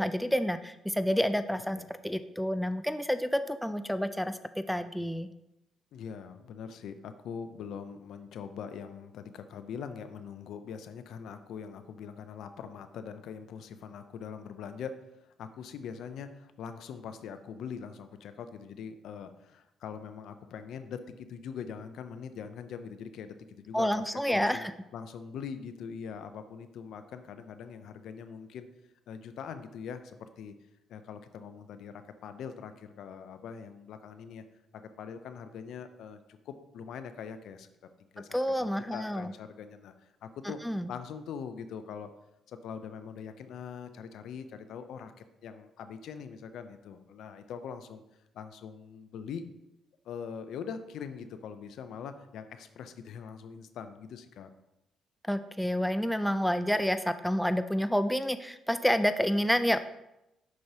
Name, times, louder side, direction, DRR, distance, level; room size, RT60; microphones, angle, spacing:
voice 1, 0.0-5.3 23.7-24.7 38.3-39.3 40.6-40.9 55.3-59.8, equal, ahead, 10 dB, 0.3 m, -29 dB
voice 2, 5.9-14.9 15.2-28.7 29.1-30.5 30.9-31.9 32.2-34.4 34.7-37.7 38.1-40.6 40.9-42.1 42.5-48.0 48.3-49.4 50.0-54.5, left 7 dB, 75° left, 9 dB, 0.5 m, -42 dB
6.2 x 6.0 x 2.8 m, 0.90 s
cardioid pair, 90°, 0 cm